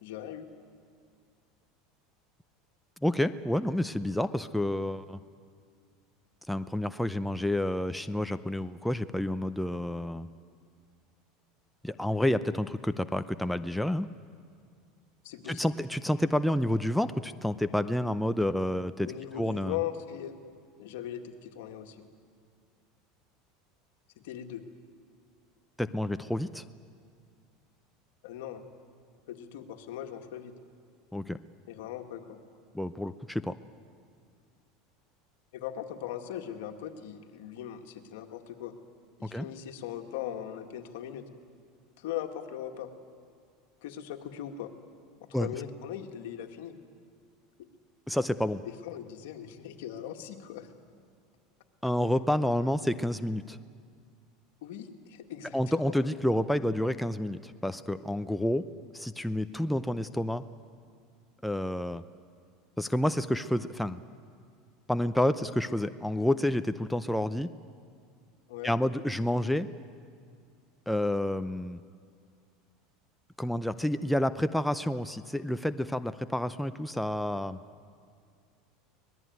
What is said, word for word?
J'arrive. OK, ouais, non, mais c'est bizarre parce que enfin, première fois que j'ai mangé, heu, chinois, japonais ou quoi, j'ai pas eu en mode, heu il y a en vrai, il y a peut-être un truc que tu as pas que tu as mal digéré, hein. C'est Tu te sentais possible. tu te sentais pas bien au niveau du ventre ou tu te sentais pas bien en mode, heu, Au tête qui niveau tourne, du heu? ventre et j'avais les têtes qui tournaient aussi. C'était les deux. Peut-être mangé trop vite? Ah non, pas du tout, parce que moi je mange pas vite. OK. Mais vraiment pas, quoi. Bah, pour le coup, je sais pas. Mais par contre, en parlant de ça, j'avais un pote, il lui, mmh, c'était n'importe quoi. Il OK. finissait son repas en à peine trois minutes. Peu importe le repas, que ce soit copieux ou pas. En trois Ouais, c minutes chrono, il il a fini. ça, c'est pas bon. Des fois, on lui disait: «Mais mec, ralentis, quoi». Un repas, normalement, c'est quinze minutes. Oui, On te on te exactement. dit que le repas, il doit durer quinze minutes parce qu'en gros, si tu mets tout dans ton estomac, heu parce que moi, c'est ce que je faisais enfin, pendant une période, c'est ce que je faisais. En gros, tu sais, j'étais tout le temps sur l'ordi et Ouais, en mode, je mangeais, hem, comment dire? Tu sais, il y a la préparation aussi, tu sais, le fait de faire de la préparation et tout, ça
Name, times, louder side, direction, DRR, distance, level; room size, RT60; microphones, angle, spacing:
voice 1, 0.0-0.5 15.2-15.7 19.0-20.3 20.8-22.1 24.2-24.6 28.2-28.6 29.3-30.5 31.7-32.4 35.5-38.7 39.2-41.3 42.0-42.9 43.8-44.7 45.2-46.8 48.8-50.7 54.6-55.9 68.5-68.7, left 10 dB, 80° left, 5 dB, 2.1 m, -39 dB
voice 2, 3.0-5.2 6.5-10.3 11.8-14.1 15.5-19.1 19.4-19.8 25.8-26.6 31.1-31.4 32.7-33.6 39.2-39.4 45.3-45.5 48.1-48.6 51.8-53.6 55.5-58.7 58.9-60.4 61.4-62.0 62.8-64.0 64.9-67.5 68.6-69.7 70.9-71.8 73.4-77.6, left 1 dB, ahead, 10 dB, 0.6 m, -29 dB
25.0 x 20.0 x 9.4 m, 2.2 s
supercardioid pair, 125°, 0 cm